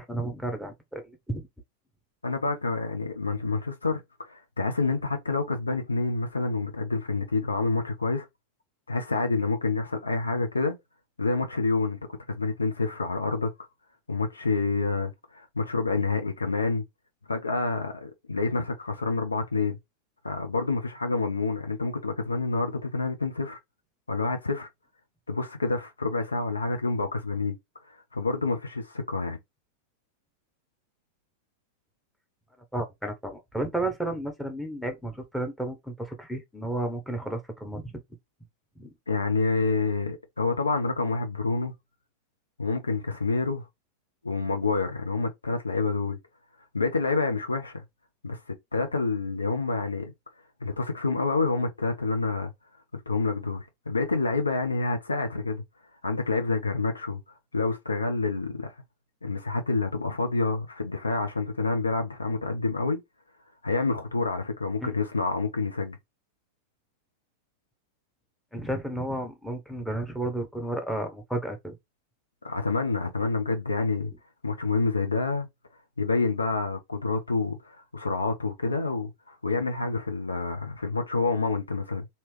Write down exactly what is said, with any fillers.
انا ممكن ارجع، انت فاهمني. انا بقى ك- يعني مان- مانشستر، تحس ان انت حتى لو كسبان اتنين مثلا ومتقدم في النتيجة وعامل ماتش كويس، تحس عادي ان ممكن يحصل اي حاجة كده. زي ماتش ليون، انت كنت كسبان اتنين صفر على ارضك، وماتش آه، ماتش ربع النهائي كمان، فجأة لقيت نفسك خسران اربعة اتنين. فبرضه مفيش حاجة مضمونة، يعني انت ممكن تبقى كسبان النهاردة توتنهام اتنين صفر ولا واحد صفر، تبص كده في ربع ساعة ولا حاجة تلاقيهم بقوا كسبانين. فبرضه مفيش الثقة يعني. انا فاهمك انا فاهمك طب انت مثلا مثلا مين لعيب مانشستر انت ممكن تثق فيه ان هو ممكن يخلص لك الماتش؟ يعني هو طبعا رقم واحد برونو، وممكن كاسيميرو وماجواير، يعني هما التلات لعيبة دول. بقية اللعيبة هي مش وحشة، بس التلاتة اللي هما يعني اللي تثق فيهم أوي أوي هما التلاتة اللي أنا قلتهم لك دول. بقية اللعيبة يعني هي هتساعد في كده. عندك لعيب زي جرناتشو، لو استغل ال- المساحات اللي هتبقى فاضية في الدفاع، عشان توتنهام بيلعب دفاع متقدم أوي، هيعمل خطورة على فكرة، وممكن يصنع أو ممكن يسجل. انت شايف ان هو ممكن جرانش برضه يكون ورقة مفاجأة كده؟ أتمنى أتمنى بجد يعني ماتش مهم زي ده يبين بقى قدراته وسرعاته وكده، و... ويعمل حاجة في ال- في الماتش هو وماونت مثلا.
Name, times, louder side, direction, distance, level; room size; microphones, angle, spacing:
voice 1, 0.0-1.5 32.7-38.0 38.8-38.9 64.8-64.9 68.5-71.7, right 1 dB, ahead, 0.9 m, -32 dB
voice 2, 2.2-8.3 8.9-10.7 11.2-12.0 12.3-13.7 14.1-16.8 17.3-19.8 20.2-23.6 24.1-24.7 25.3-27.6 27.9-29.4 39.1-41.7 42.6-43.6 44.2-46.2 46.7-47.8 48.2-50.1 50.6-52.5 53.1-55.6 56.0-57.2 57.5-58.7 59.2-63.0 63.6-66.0 72.4-74.1 74.4-75.5 76.0-82.1, left 3 dB, 80° left, 0.5 m, -28 dB
2.9 x 2.8 x 3.2 m
figure-of-eight pair, 90°, 0 cm